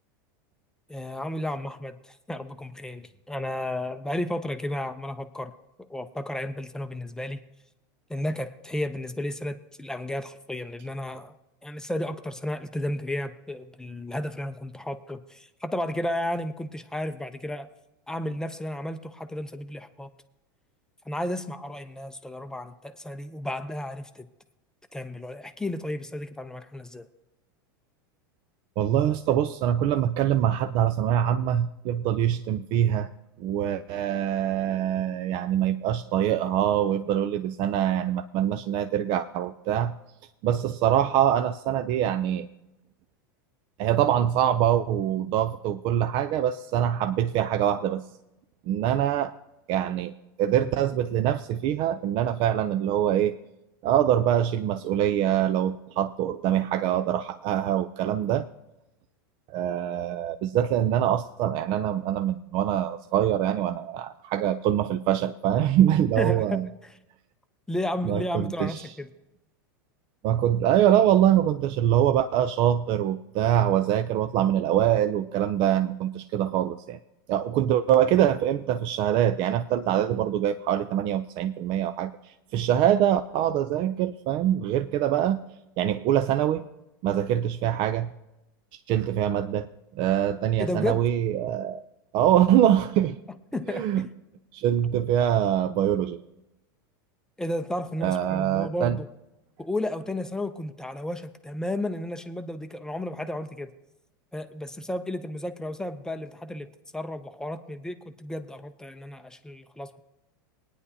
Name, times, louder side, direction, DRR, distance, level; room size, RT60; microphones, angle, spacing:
voice 1, 0.9-5.5 5.9-7.4 8.1-11.4 11.6-17.7 18.1-20.1 21.1-24.3 24.9-27.1 66.2-66.9 67.7-69.1 90.6-91.1 93.5-94.1 97.4-99.1 99.6-103.7 104.3-106.7 106.9-110.0, left 1 dB, 5° left, 8 dB, 0.6 m, -33 dB
voice 2, 28.8-33.1 33.4-39.9 40.4-42.5 43.8-48.0 48.7-49.3 49.7-50.1 50.4-53.4 53.8-58.4 59.5-66.7 68.0-68.9 70.2-77.0 77.3-85.4 85.8-86.7 87.0-88.1 88.7-89.7 90.0-91.8 92.1-93.1 93.7-94.1 94.5-96.2 98.0-99.0, right 11 dB, 45° right, 11 dB, 0.5 m, -24 dB
20.0 x 9.9 x 2.8 m, 0.94 s
hypercardioid pair, 120°, 11 cm